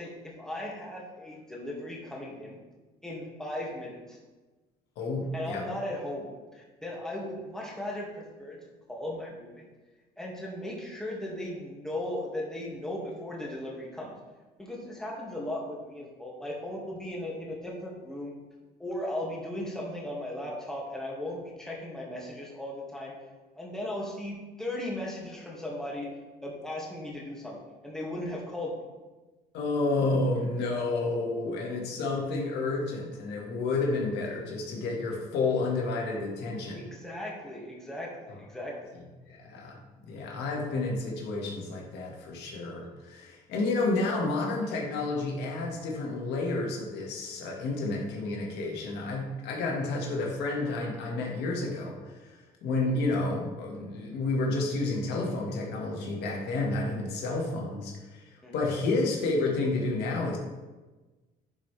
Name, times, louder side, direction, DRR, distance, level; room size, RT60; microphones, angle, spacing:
voice 1, 0.0-2.6 3.0-4.2 5.3-8.6 8.9-9.7 10.2-14.1 14.6-18.3 18.8-23.1 23.5-28.7 36.7-38.9 58.4-58.5, left 1 dB, 5° left, -4 dB, 2.1 m, -37 dB
voice 2, 5.0-5.7 29.5-36.8 38.3-38.4 39.3-39.8 40.1-52.3 52.6-60.4, left 3 dB, 85° left, -1 dB, 1.8 m, -30 dB
11.0 x 5.1 x 3.4 m, 1.2 s
cardioid pair, 110°, 17 cm